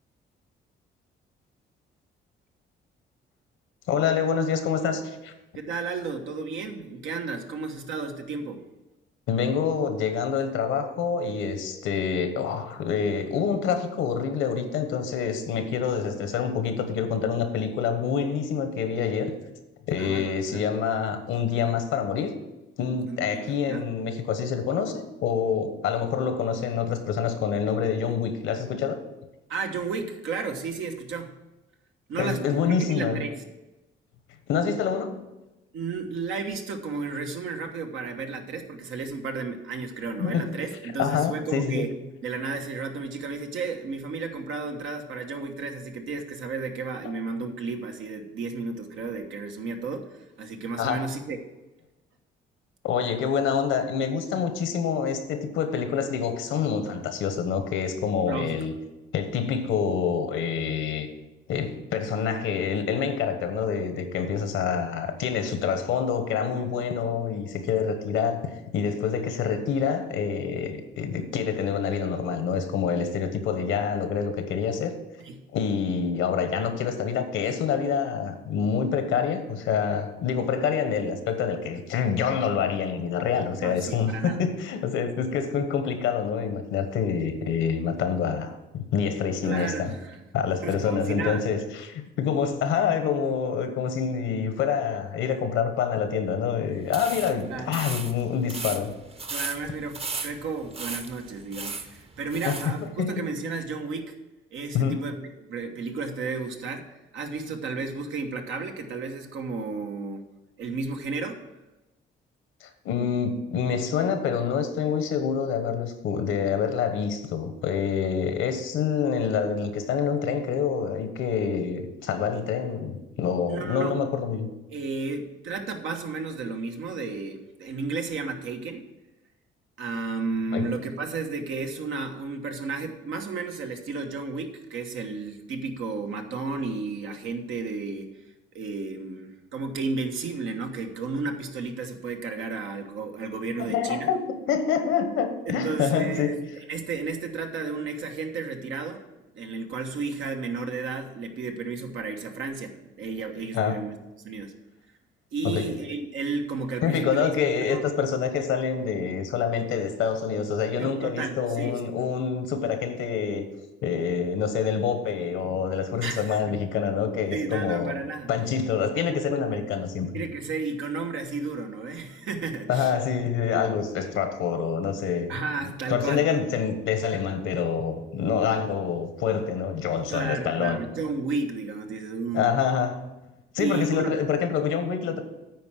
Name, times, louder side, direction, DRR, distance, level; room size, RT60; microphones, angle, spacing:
voice 1, 3.9-5.3 9.3-19.3 19.9-22.4 22.8-29.0 32.2-33.2 34.5-35.2 40.2-40.5 41.0-41.9 50.8-51.1 52.8-58.7 59.1-61.1 61.5-74.9 75.5-89.9 90.3-98.9 102.4-102.7 103.0-103.2 104.7-105.0 112.6-124.5 130.5-130.7 143.7-144.2 144.5-146.3 153.5-153.8 155.4-155.7 156.8-163.4 163.8-168.0 168.3-170.1 172.7-175.3 175.6-180.8 182.3-183.0 183.5-185.2, left 7 dB, 90° left, 8 dB, 1.2 m, -26 dB
voice 2, 5.5-8.6 20.0-20.7 23.1-23.9 29.5-31.3 32.1-33.4 35.7-41.9 42.2-51.4 58.3-58.7 75.2-75.4 83.6-84.4 89.4-90.2 90.6-91.4 97.4-97.9 99.3-104.1 104.5-105.1 105.5-106.9 107.1-110.3 110.6-111.4 123.5-124.0 124.7-128.8 129.8-138.1 138.5-144.1 145.5-149.0 149.3-154.0 154.2-154.5 155.3-157.8 160.8-161.8 166.0-166.6 167.3-168.3 170.1-172.9 175.3-176.2 180.1-182.5 183.6-184.1, right 4 dB, 80° right, 4 dB, 1.2 m, -33 dB
sound 1, 96.8-102.8, right 4 dB, 30° right, 0.8 m, -36 dB
9.3 x 4.5 x 7.5 m, 1.0 s
cardioid pair, 90°, 20 cm